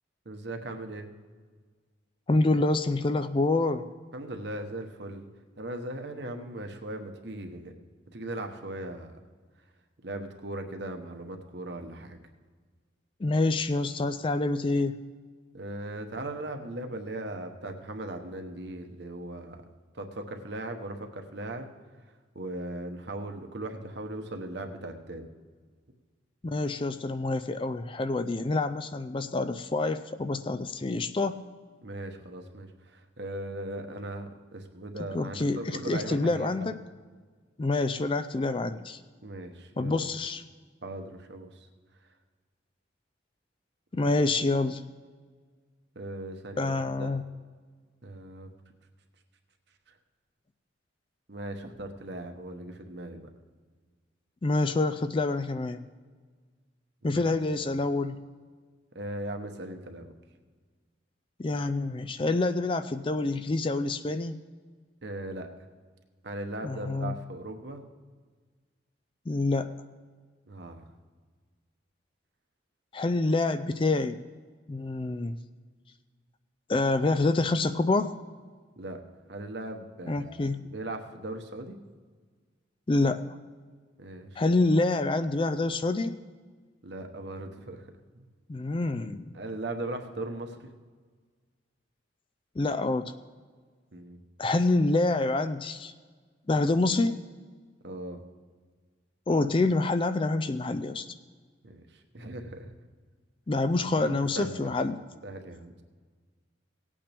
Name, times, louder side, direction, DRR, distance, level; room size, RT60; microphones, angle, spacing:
voice 1, 0.2-1.1 4.1-5.2 5.6-7.7 8.1-9.2 10.0-12.2 15.5-19.6 19.9-21.7 22.3-25.3 31.8-36.7 39.2-40.1 40.8-41.7 45.9-47.1 48.0-48.5 51.3-53.3 57.0-57.3 58.9-60.1 65.0-65.5 66.2-67.8 70.5-70.9 78.8-79.0 79.3-80.3 80.6-81.8 84.0-84.4 86.8-87.9 88.2-88.3 89.3-90.7 93.9-94.2 97.8-98.2 101.6-102.7 103.9-104.7 105.2-105.7, right 1 dB, 60° right, 5 dB, 1.1 m, -38 dB
voice 2, 2.3-3.9 13.2-15.0 26.4-31.4 35.1-36.8 37.6-39.0 39.8-40.4 43.9-44.8 46.6-47.2 54.4-55.8 57.0-58.2 61.4-64.3 66.6-67.2 69.3-69.7 72.9-74.2 74.7-75.4 76.7-78.1 80.1-80.6 82.9-83.2 84.4-86.2 88.5-89.3 92.6-93.1 94.4-95.9 96.5-97.2 99.3-101.1 103.5-105.0, left 2 dB, 25° left, 11 dB, 0.4 m, -27 dB
18.0 x 8.6 x 3.5 m, 1.5 s
head